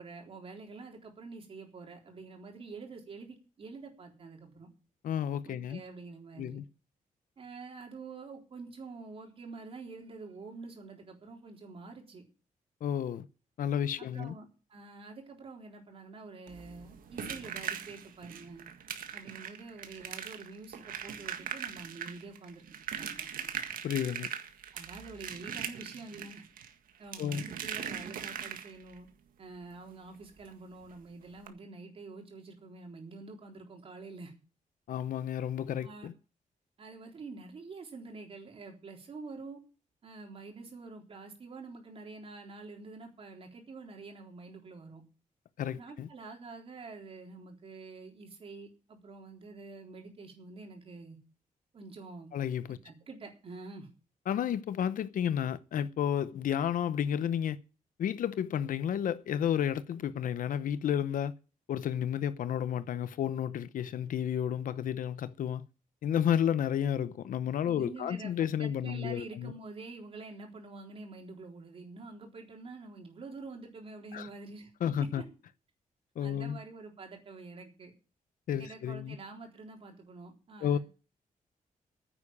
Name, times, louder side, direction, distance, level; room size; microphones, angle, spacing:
voice 1, 0.0-4.7 5.4-6.6 7.4-12.2 14.0-18.7 19.1-22.6 23.0-23.3 24.7-26.4 27.0-29.1 29.4-34.3 35.8-36.1 36.8-39.6 40.0-45.0 45.8-51.2 51.7-52.3 52.7-53.9 67.6-74.7 75.0-75.2 76.2-77.9 78.6-80.8, right 3 dB, 40° right, 3.8 m, -47 dB
voice 2, 5.0-5.8 6.4-6.6 12.8-13.3 13.6-14.3 23.8-24.3 27.2-27.4 34.9-36.1 45.6-46.1 52.3-52.8 54.3-57.6 58.0-61.3 61.7-65.7 66.0-69.5 74.1-74.3 74.8-75.2 76.2-76.6 78.5-79.2 80.6-80.8, left 9 dB, 70° left, 0.8 m, -31 dB
sound 1, 16.5-29.0 30.4-30.5 30.8-31.0 31.4-31.5, right 8 dB, 75° right, 1.8 m, -40 dB
10.0 x 8.7 x 8.6 m
wide cardioid pair, 175°, 14 cm